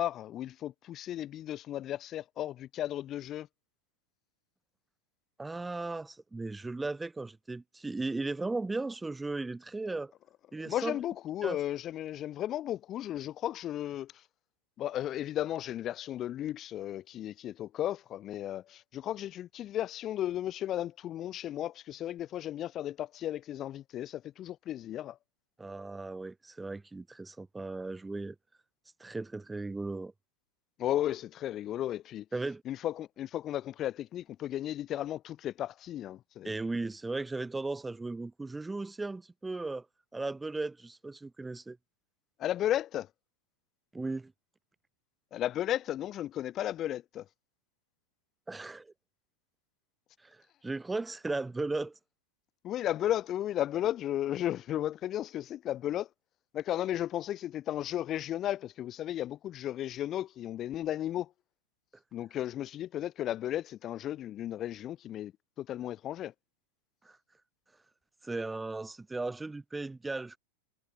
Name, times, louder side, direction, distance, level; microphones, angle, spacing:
voice 1, 0.0-3.5 10.6-14.2 14.8-25.2 30.8-32.3 32.7-36.5 42.4-43.1 45.3-47.3 52.6-56.1 56.5-61.3 62.1-65.3 65.6-66.3, left 12 dB, 35° left, 2.0 m, -34 dB
voice 2, 5.4-10.1 10.5-11.0 11.4-11.6 25.6-28.3 29.0-30.1 32.3-32.6 36.4-39.8 40.1-41.8 43.9-44.3 48.5-48.9 50.2-50.4 50.6-51.9 67.0-67.1 68.2-70.4, right 3 dB, 10° right, 2.9 m, -36 dB
hypercardioid pair, 115°, 0 cm